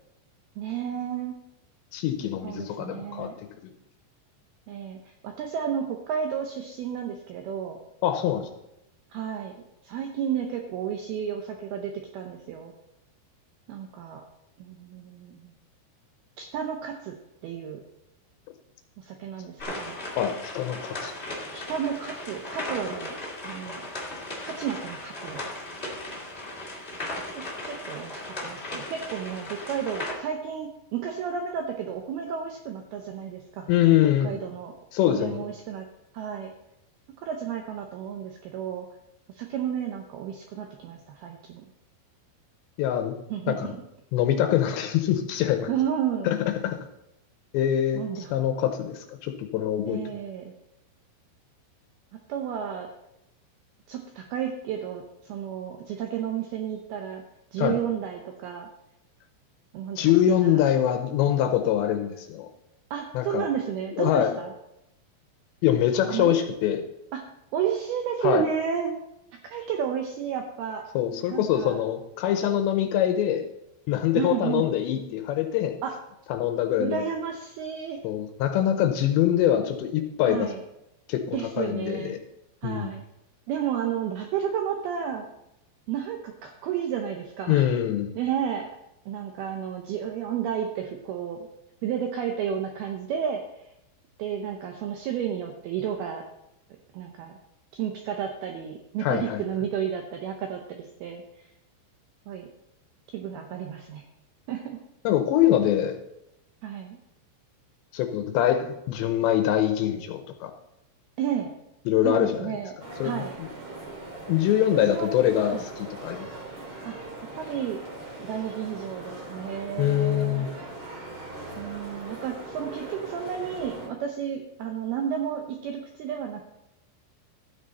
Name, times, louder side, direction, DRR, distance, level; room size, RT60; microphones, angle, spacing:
voice 1, 0.6-1.3 2.4-3.3 4.7-7.8 9.1-9.5 9.8-12.7 13.7-14.2 14.6-15.5 16.4-17.2 17.4-17.8 19.0-20.0 21.5-23.2 23.4-23.8 24.4-25.5 27.7-33.7 34.2-34.7 35.1-35.9 36.1-36.5 37.2-38.9 39.3-41.7 43.3-43.8 45.7-46.3 48.0-48.4 49.9-50.5 52.3-52.9 53.9-57.2 57.5-58.7 59.7-60.6 62.9-64.5 66.1-66.4 67.1-67.2 67.5-68.9 69.5-70.9 71.3-71.8 74.2-74.7 75.8-75.9 76.8-78.0 80.2-80.6 81.3-82.2 82.6-83.0 83.5-85.3 85.9-87.7 88.2-88.7 89.1-91.5 91.8-93.6 94.2-96.3 96.9-97.4 97.7-101.5 102.3-102.5 103.1-104.0 104.5-104.8 106.6-107.0 111.2-111.5 112.0-112.7 113.0-113.4 114.9-115.1 115.5-115.6 116.9-117.0 117.4-117.8 118.3-120.4 121.6-126.4, right 8 dB, 80° right, 3 dB, 2.2 m, -32 dB
voice 2, 1.9-3.3 8.0-8.5 20.1-21.1 33.7-34.4 34.9-35.5 42.8-43.2 43.5-43.7 44.1-45.7 46.2-46.4 46.6-46.8 47.5-50.0 57.6-57.8 60.0-62.5 63.1-63.5 64.0-64.3 65.6-66.8 68.2-68.4 70.9-73.5 73.9-75.8 76.3-77.1 78.0-80.5 81.1-82.2 82.6-82.9 87.5-88.1 99.0-99.4 105.0-106.0 107.9-110.5 111.9-112.5 113.0-113.5 114.3-116.3 119.8-120.5, left 11 dB, 80° left, 7 dB, 2.7 m, -24 dB
sound 1, 19.6-30.1, left 1 dB, 60° left, 0.6 m, -37 dB
sound 2, 112.8-123.9, right 2 dB, 40° right, 2.0 m, -40 dB
13.0 x 9.0 x 4.1 m, 0.86 s
omnidirectional pair, 5.5 m